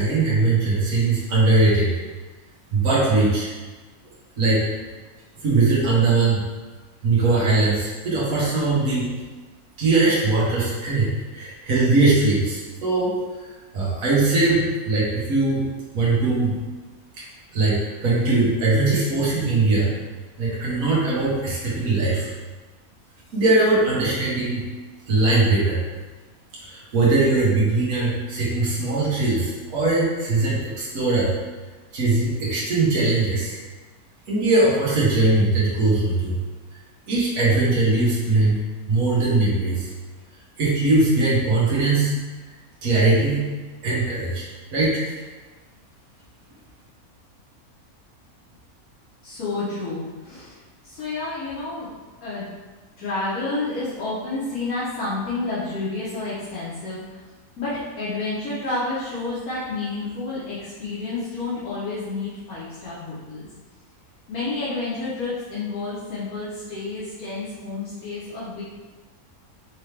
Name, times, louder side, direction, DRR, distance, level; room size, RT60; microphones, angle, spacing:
voice 1, 0.0-2.0 2.7-3.5 4.4-4.6 5.4-6.4 7.0-9.1 9.8-13.1 13.7-15.6 15.9-16.5 17.5-19.9 20.4-22.3 23.3-24.6 25.1-25.8 26.6-31.3 31.9-33.5 34.3-36.4 37.1-38.6 38.9-39.9 40.6-42.1 42.8-43.4 43.8-44.4 44.7-45.0, right 3 dB, 70° right, -7 dB, 1.5 m, -20 dB
voice 2, 49.2-50.6 50.8-51.9 52.2-52.5 53.0-57.2 57.6-63.4 64.3-68.6, left 3 dB, 75° left, -10 dB, 1.4 m, -30 dB
4.5 x 2.9 x 3.2 m, 1.3 s
omnidirectional pair, 1.5 m